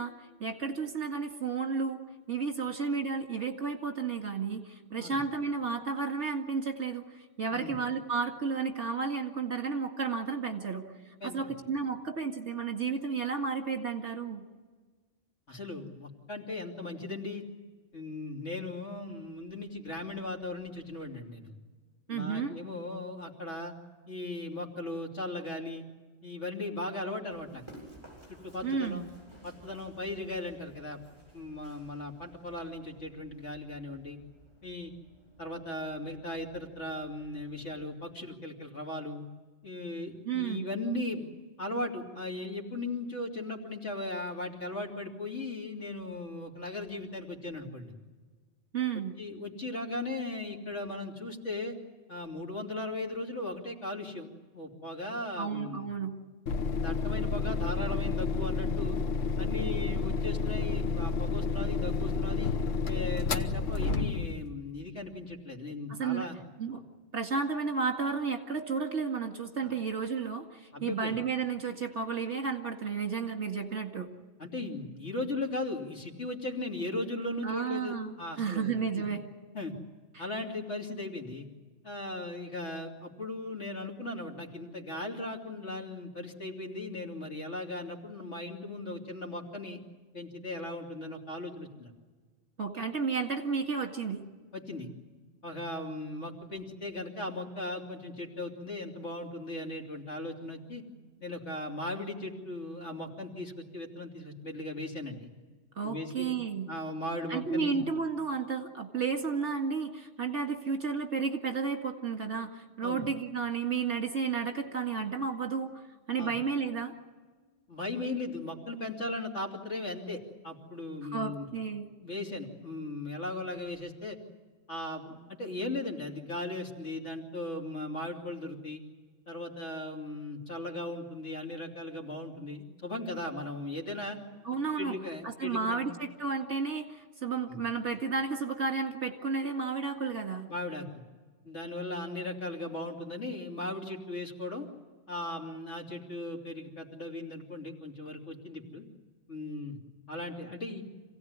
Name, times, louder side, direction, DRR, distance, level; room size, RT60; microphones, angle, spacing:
voice 1, 0.0-2.0 2.3-10.9 11.2-14.5 22.1-22.6 28.6-29.0 40.2-40.7 48.7-49.1 55.4-56.2 65.9-66.3 66.6-66.8 67.1-74.1 77.4-79.2 80.1-80.2 92.6-94.2 105.8-106.7 107.3-116.9 121.0-121.9 134.4-135.0 135.2-140.5, right 5 dB, 70° right, 4 dB, 2.4 m, -32 dB
voice 2, 11.2-11.5 15.5-17.4 17.9-21.5 22.1-23.7 24.1-25.8 26.2-27.6 28.3-29.1 29.4-31.0 31.3-34.2 34.6-34.9 35.4-39.2 39.6-41.3 41.6-47.9 49.2-51.8 52.1-56.1 56.8-59.0 59.4-62.5 62.9-66.4 69.6-69.7 70.7-71.1 74.4-79.0 79.5-79.7 80.2-81.5 81.8-89.8 90.1-91.9 94.5-94.9 95.4-100.8 101.2-105.3 105.8-106.4 106.6-107.8 112.8-113.0 116.2-116.3 117.7-121.5 122.0-124.2 124.7-128.8 129.3-134.2 134.8-136.0 137.5-137.6 140.5-140.9 141.4-144.7 145.1-148.9 149.3-149.8 150.1-150.8, left 2 dB, 70° left, 0 dB, 3.3 m, -38 dB
Run, 27.3-37.8, right 2 dB, 20° right, 8.1 m, -56 dB
sound 1, 56.5-64.5, left 4 dB, 90° left, 1.4 m, -30 dB
27.0 x 17.0 x 9.6 m, 1.4 s
omnidirectional pair, 1.2 m